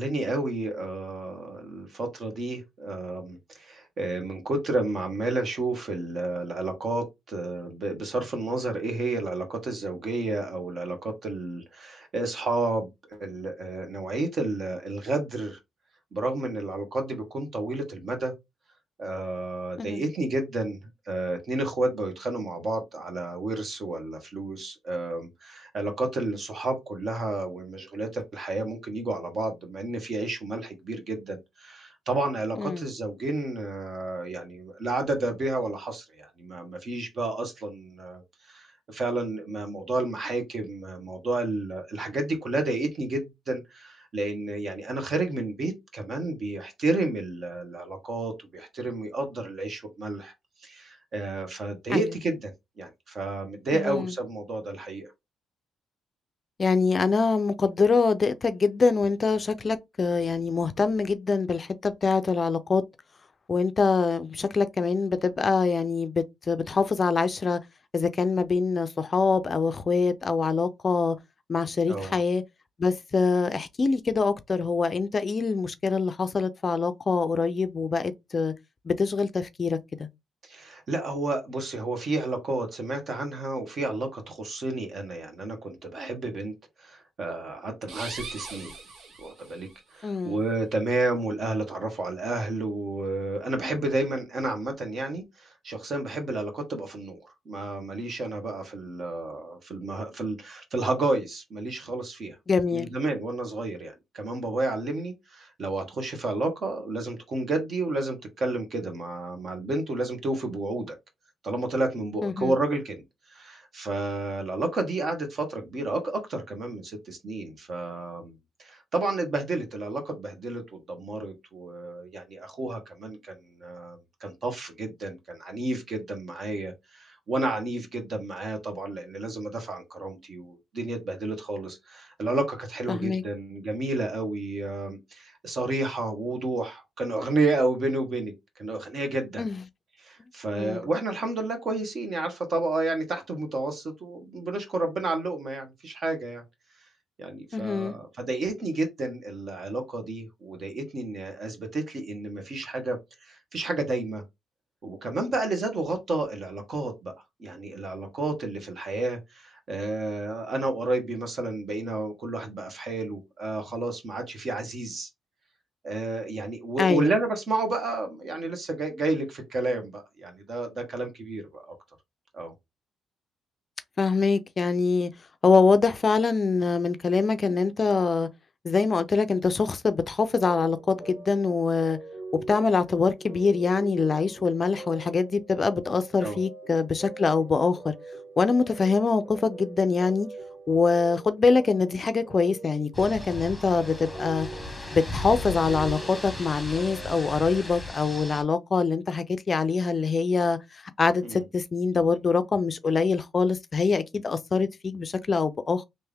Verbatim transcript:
شاغلني أوي آآ الفترة دي آمم، آآ من كتر ما عمّال أشوف ال العلاقات آه، ب بصرف النظر إيه هي العلاقات الزوجية أو العلاقات ال الأصحاب، ال آآ نوعية ال الغدر برغم إن العلاقات دي بتكون طويلة المدى، آآ اهم، ضايقتني جدًا. آآ اتنين إخوات بقوا يتخانقوا مع بعض على وِرث والّا فلوس. آمم علاقات الصحاب كلّها ومشغولات الحياة ممكن ييجوا على بعض، مع إن في عيش وملح كبير جدًا. طبعًا علاقات إمم، الزوجين آه، يعني لا عدد بها ولا حصر، يعني ما ما فيش بقى أصلًا آه، فعلًا م موضوع المحاكم، موضوع ال الحاجات دي كلّها ضايقتني جدًا، لإن يعني أنا خارج من بيت كمان بيحترم ال العلاقات وبيحترم ويقدّر العيش والملح. آآ فاتضايقت أيوه، جدًا يعني، فمتضايق أوي اهم. بسبب الموضوع ده الحقيقة. يعني أنا مقدّرة ضيقتك جدًا، وأنت شكلك آه، يعني مهتم جدًا بالحتّة بتاعة العلاقات، وأنت شكلك كمان بتبقى يعني بت بتحافظ على العِشرة إذا كان ما بين صحاب أو إخوات أو علاقة مع شريك آه. حياة، بس احكِ لي كده أكتر، هو أنت إيه المشكلة اللي حصلت في علاقة قريب وبقت آه، بتشغِل تفكيرك كده؟ لأ، هو بُصّي، هو في علاقات سمعت عنها وفي علاقة تخُصّني أنا، يعني أنا كنت باحب بنت آآ قعدت معاها ست سنين واخدة بالِك، إمم، وتمام والأهل اتعرّفوا على الأهل، وأنا باحب دايمًا أنا عامةً يعني شخصيًا باحب العلاقات تبقى في النور، ما ما ليش أنا بقى في ال في المه في ال في الهجايز، ما ليش خالص فيها، من جميل، زمان وأنا صغير يعني، كمان بابايا علّمني لو هتخُش في علاقة لازم تكون جدّي ولازم تتكلّم كده مع مع البنت ولازم توفي بوعودك، طالما طلعت من بُقّك، هو اهم، الراجل كده. فالعلاقة دي قعدت فترة كبيرة أك أكتر كمان من ست سنين، ف طبعًا اتبهدلت، العلاقة اتبهدلت واتدمّرت، ويعني أخوها كمان كان كان tough جدًا، كان عنيف جدًا معايا، وأنا عنيف جدًا معاه طبعًا، لإن لازم أدافع عن كرامتي، والدنيا اتبهدلت خالص. العلاقة كانت حلوة فاهماك، جدًا، جميلة أوي، آمم، صريحة ووضوح، كانوا أغنيا أوي بيني وبينِك، كانوا أغنيا جدًا. ف إمم. وإحنا الحمد لله كويسين، يعني عارفة طبقة يعني تحت المتوسط وبنشكر ربنا على اللقمة يعني، ما فيش حاجة يعني. يعني ف اهم، فضايقتني جدًا العلاقة دي، وضايقتني إن أثبتت لي إن ما فيش حاجة ما فيش حاجة دايمة. وكمان بقى اللي زاد وغطّى العلاقات بقى، يعني العلاقات اللي في الحياة. آآ أنا وقرايبي مثلًا بقينا كل واحد بقى في حاله، آآ خلاص ما عادش في عزيز. آآ يعني و واللي أيوه. أنا باسمعه بقى يعني لسه جاي جاي لِك في الكلام بقى، يعني ده ده كلام كبير بقى أكتر. آه. فاهماك، يعني هو واضح فعلًا من كلامك إن أنت زي ما قُلت لك أنت شخص بتحافظ على العلاقات جدًا و وبتعمل اعتبار كبير يعني للعيش والملح والحاجات دي بتبقى بتأثّر آه. فيك بشكل أو بآخر، وأنا متفهّمة موقفك جدًا يعني، وخُد بالك إن دي حاجة كويسة، يعني كونك إن أنت بتبقى بتحافظ على علاقاتك مع الناس أو قرايبك أو العلاقة اللي أنت حكيت لي عليها اللي هي قعدت إمم. ست سنين ده برضه رقم مش قليل خالص، فهي أكيد أثّرت فيك بشكل أو بآخر.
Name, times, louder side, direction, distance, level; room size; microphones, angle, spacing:
voice 1, 0.0-15.6 16.1-18.3 19.0-20.8 21.1-38.2 38.5-50.3 50.6-52.5 52.8-55.1 71.9-72.2 80.4-88.7 89.2-102.4 102.7-110.9 111.4-113.0 113.3-118.3 118.6-139.4 140.0-146.4 147.2-154.2 154.8-157.1 157.4-165.1 165.8-171.7 172.3-172.5 186.2-186.4 201.2-201.4, right 2 dB, 50° right, 1.3 m, -31 dB
voice 2, 56.6-62.8 63.5-67.6 67.9-71.2 71.5-72.4 72.8-78.5 78.9-79.8 90.0-90.4 102.5-102.9 112.2-112.5 132.9-133.2 139.4-139.6 140.5-140.9 147.5-148.0 166.8-167.1 174.0-175.1 175.4-178.3 178.6-182.0 182.5-187.9 188.4-190.3 190.7-194.5 194.9-200.6 201.0-205.8, left 4 dB, 35° left, 0.4 m, -24 dB
sound 1, 87.8-89.8, right 4 dB, 90° right, 1.1 m, -41 dB
sound 2, 180.3-197.6, right 3 dB, 35° right, 2.1 m, -43 dB
sound 3, 192.9-198.4, left 2 dB, 10° left, 1.1 m, -37 dB
3.3 x 2.6 x 3.4 m
cardioid pair, 110°, 0 cm